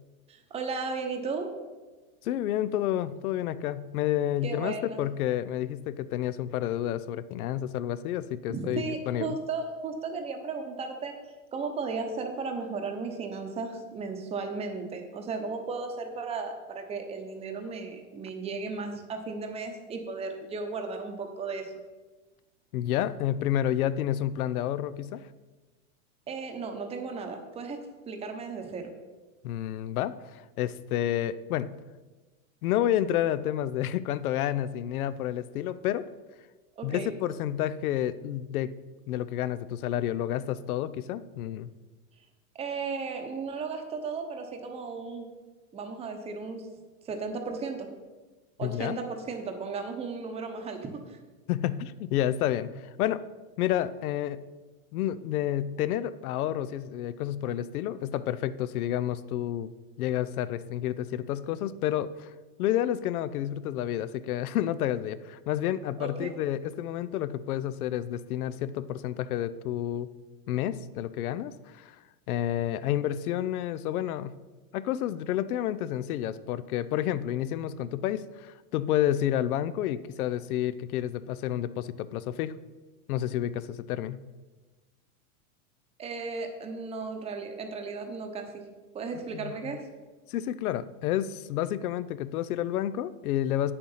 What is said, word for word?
Hola, bien, ¿y tú? Sí, bien, todo, todo bien acá. Me Qué llamaste bueno. porque me dijiste que tenías un par de dudas sobre finanzas o algo así, así que estoy Sí, disponible. justo, justo quería preguntarte cómo podía hacer para mejorar mis finanzas mensualmente. O sea, cómo puedo hacer para, para que el dinero me, me llegue más a fin de mes y poder yo guardar un poco de eso. Ya, eh, primero, ¿ya tienes un plan de ahorro quizá? Eh, no, no tengo nada. Puedes explicarme desde cero. Mm, va. Este, bueno, no voy a entrar a temas de cuánto ganas y ni nada por el estilo, pero Ok. de ese porcentaje de, de lo que ganas de tu salario, ¿lo gastas todo quizá? Mm, Eh, no lo gasto todo, pero sí como un, vamos a decir, un setenta por ciento, ochenta ¿ya? por ciento. Pongamos un número más alto. Ya, está bien. Bueno, mira, eh, n- de tener ahorros y es- eh, cosas por el estilo, está perfecto si, digamos, tú llegas a restringirte ciertas cosas, pero lo ideal es que no, que disfrutes la vida, así que no te hagas lío. Más bien, a Ok. partir de este momento, lo que puedes hacer es destinar cierto porcentaje de tu mes, de lo que ganas, eh, a inversiones o bueno, a cosas relativamente sencillas, porque, por ejemplo, iniciemos con tu país. Tú puedes ir al banco y quizá decir que quieres de- hacer un depósito a plazo fijo. No sé si ubicas ese término. Eh, no, en reali- en realidad no casi. ¿Puedes explicarme qué es? Sí, sí, claro. Es básicamente que tú vas a ir al banco y le vas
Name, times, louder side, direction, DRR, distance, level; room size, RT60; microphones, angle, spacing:
voice 1, 0.3-1.5 4.4-5.0 8.5-11.2 11.5-21.7 26.3-28.9 36.8-37.1 42.5-45.4 45.7-46.7 47.0-47.9 48.6-51.2 66.0-66.4 86.0-88.6 88.9-89.9, right 4 dB, 15° right, 4 dB, 0.8 m, -35 dB
voice 2, 2.2-9.4 22.7-25.3 29.4-31.7 32.6-36.1 36.8-38.7 39.1-41.7 48.6-49.0 51.5-53.2 53.6-54.4 54.9-59.7 60.0-62.3 62.6-70.1 70.5-71.9 72.3-74.3 74.7-82.5 83.1-84.2 89.3-89.5 90.3-93.7, left 11 dB, 75° left, 16 dB, 0.7 m, -30 dB
8.6 x 6.8 x 5.6 m, 1.3 s
supercardioid pair, 145°, 44 cm